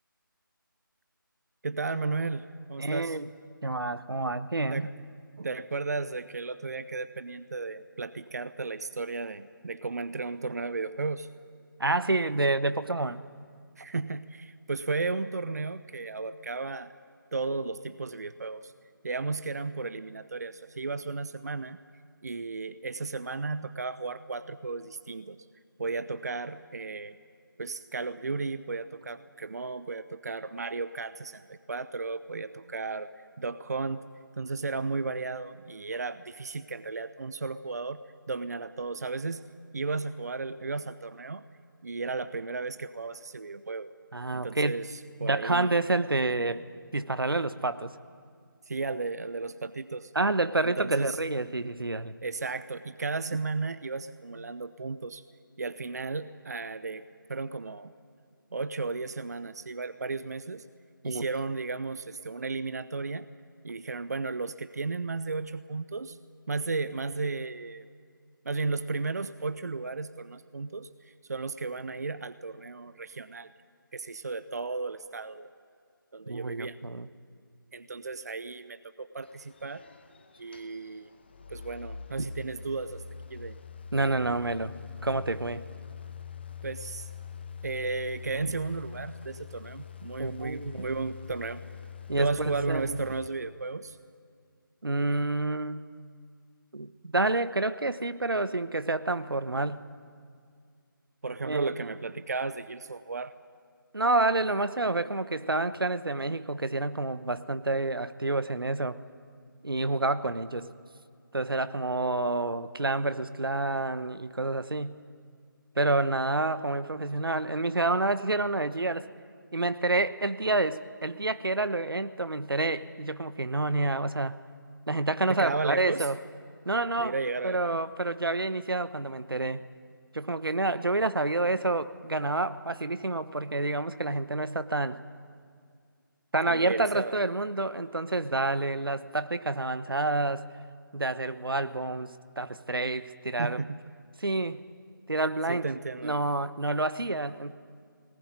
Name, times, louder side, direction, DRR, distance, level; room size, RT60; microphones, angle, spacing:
voice 1, 1.6-3.1 4.7-4.9 5.4-11.3 13.8-16.9 17.3-18.7 19.0-21.8 22.2-25.4 25.8-27.2 27.6-34.0 34.4-38.0 38.3-39.4 39.7-41.4 41.8-43.9 44.3-44.9 45.2-45.7 48.7-50.1 50.6-51.2 52.2-55.2 55.6-57.0 57.3-57.9 58.5-60.6 61.0-63.3 63.6-66.2 66.5-67.9 68.4-73.5 73.9-75.5 76.1-76.8 77.7-79.8 80.4-81.1 81.5-83.0 83.3-83.6 86.6-87.1 87.6-91.6 92.2-94.0 101.2-103.3 125.3-126.1 127.0-127.6 136.5-137.1 143.4-143.8 145.5-146.2, right 3 dB, 50° right, 13 dB, 0.7 m, -34 dB
voice 2, 2.8-3.3 3.6-4.9 11.8-13.2 44.1-44.8 45.2-46.7 46.9-48.0 50.1-52.1 61.0-61.2 76.3-77.1 83.9-84.8 85.0-85.6 90.2-90.9 92.1-93.0 94.8-96.0 96.7-99.9 101.4-101.7 103.9-109.0 109.6-110.7 111.3-115.0 115.7-119.1 119.5-124.4 124.9-126.2 126.6-127.1 127.4-129.6 130.1-135.0 136.3-140.5 140.9-143.6 144.2-144.6 145.1-145.7 146.0-147.5, right 2 dB, 85° right, 14 dB, 1.0 m, -28 dB
sound 1, 79.2-93.3, left 6 dB, 30° left, 0.9 m, -44 dB
21.5 x 19.5 x 9.6 m, 2.2 s
figure-of-eight pair, 165°, 12 cm